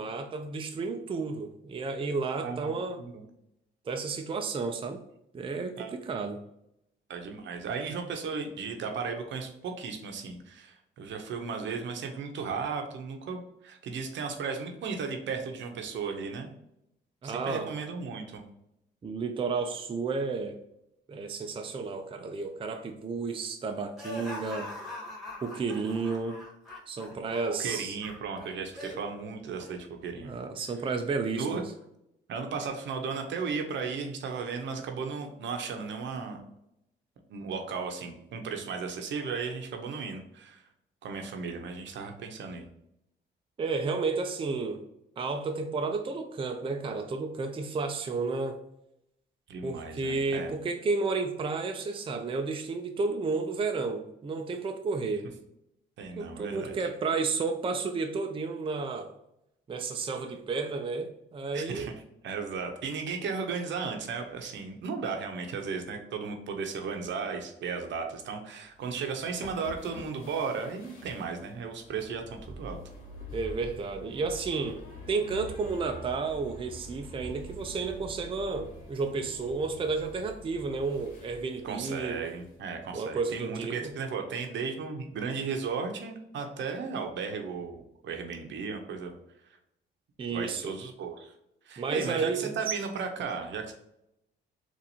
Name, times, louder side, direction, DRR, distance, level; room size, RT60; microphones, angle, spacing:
voice 1, 0.0-3.0 3.9-5.0 5.3-6.4 17.2-17.7 19.0-20.6 21.1-24.7 25.4-26.4 26.9-28.0 30.2-31.6 43.6-44.8 45.2-48.6 49.6-55.3 56.2-59.1 59.7-61.9 73.3-74.8 75.1-82.2 82.9-83.9 90.2-90.8 91.8-92.5, right 4 dB, 25° right, 5 dB, 0.4 m, -32 dB
voice 2, 2.4-2.7 3.0-3.2 5.8-5.9 7.1-16.5 17.2-18.4 27.5-30.3 31.3-31.6 32.3-36.4 37.3-40.6 41.0-42.7 49.5-50.5 56.0-56.7 61.5-61.9 62.2-72.8 81.6-89.2 90.3-91.3 91.7-93.7, right 5 dB, 70° right, 4 dB, 0.8 m, -35 dB
sound 1, 24.0-29.1 29.6-29.8, left 1 dB, ahead, 1.5 m, -42 dB
sound 2, 68.7-82.6, right 1 dB, 80° left, 1.2 m, -46 dB
4.1 x 2.5 x 2.8 m, 0.81 s
cardioid pair, 90°, 20 cm